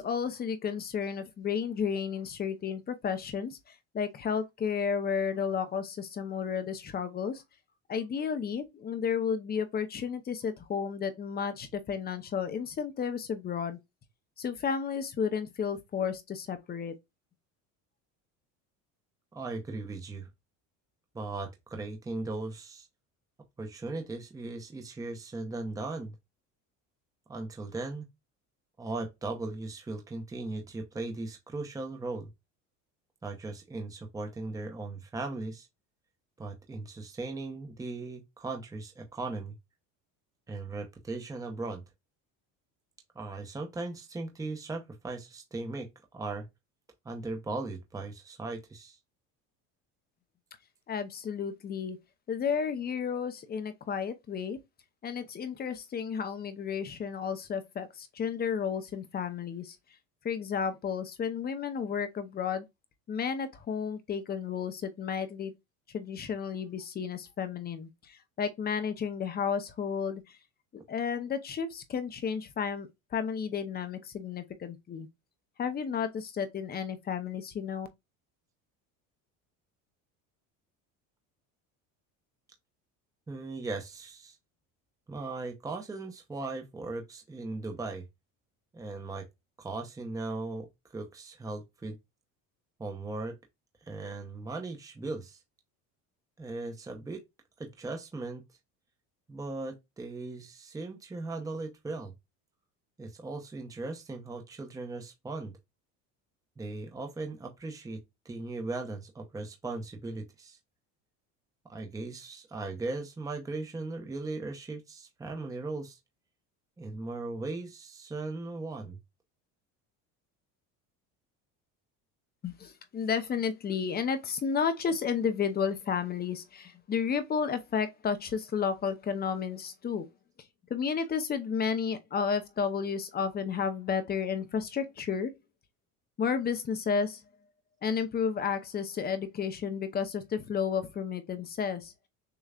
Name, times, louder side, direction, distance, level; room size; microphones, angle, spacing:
voice 1, 0.0-7.4 7.9-13.8 14.4-16.9 50.9-52.0 52.3-54.6 55.0-59.8 60.2-62.7 63.1-65.5 65.9-70.4 70.9-75.1 75.6-77.9 122.4-130.1 130.7-135.3 136.2-137.2 137.8-141.9, left 6 dB, 25° left, 0.8 m, -32 dB
voice 2, 19.3-20.3 21.1-22.9 23.6-26.1 27.3-28.1 28.8-32.3 33.2-35.7 36.4-39.5 40.5-41.8 43.1-45.9 46.1-46.4 47.0-49.0 83.3-84.4 85.1-88.1 88.7-89.3 89.6-90.7 90.9-92.0 92.8-93.3 93.8-95.4 96.4-97.2 97.6-98.4 99.3-102.1 103.0-105.5 106.6-108.0 108.2-110.6 111.7-116.0 116.8-119.0, right 3 dB, 10° right, 0.9 m, -38 dB
6.7 x 3.1 x 2.4 m
cardioid pair, 140°, 35 cm